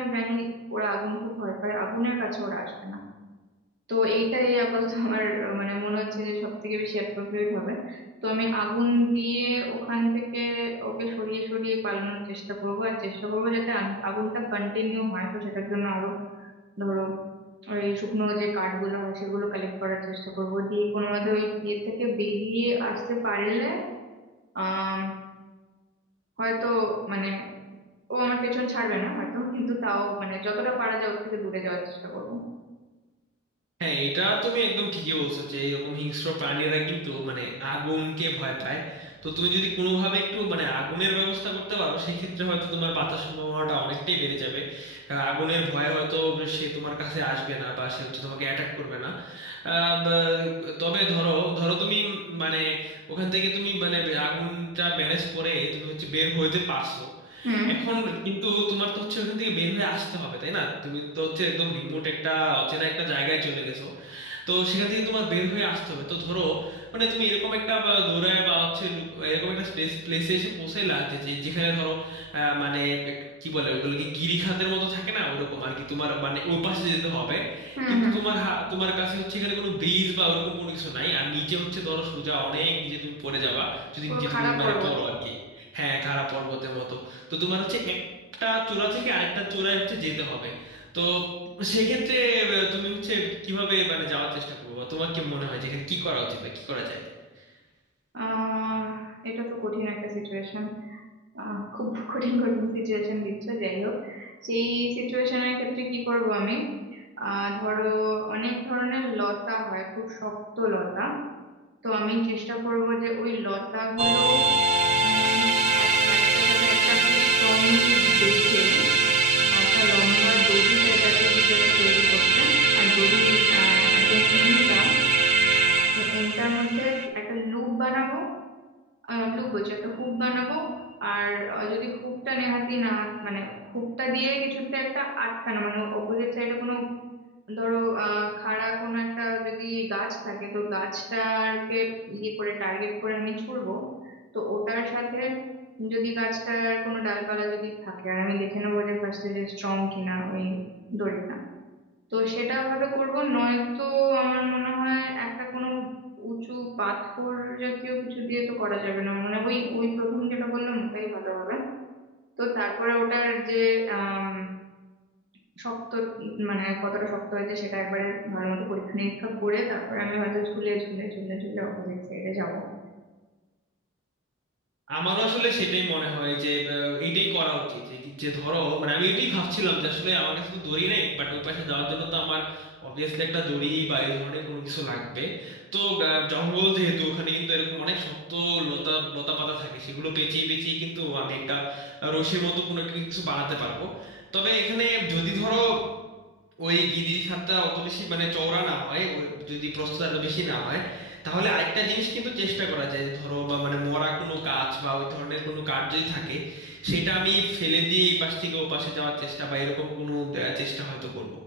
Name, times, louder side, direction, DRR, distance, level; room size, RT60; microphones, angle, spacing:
voice 1, 0.0-3.0 3.9-16.1 16.4-16.5 16.8-17.1 17.6-23.8 24.5-25.1 26.4-27.4 28.1-32.4 57.4-57.7 77.8-78.2 84.1-84.9 98.1-101.0 101.3-106.6 106.9-111.2 111.8-114.4 115.0-115.5 115.8-118.8 119.5-124.9 125.9-128.3 129.1-136.9 137.5-145.3 145.8-150.6 150.9-151.4 152.1-155.9 156.2-161.6 162.4-164.5 165.6-172.6, equal, 60° right, 0 dB, 1.4 m, -28 dB
voice 2, 33.8-73.1 73.4-88.0 88.4-91.2 91.6-97.0 174.9-195.8 196.6-211.3, right 1 dB, 80° right, -1 dB, 1.0 m, -27 dB
sound 1, 114.0-127.1, right 4 dB, 35° right, 0.4 m, -21 dB
8.7 x 7.7 x 2.8 m, 1.2 s
head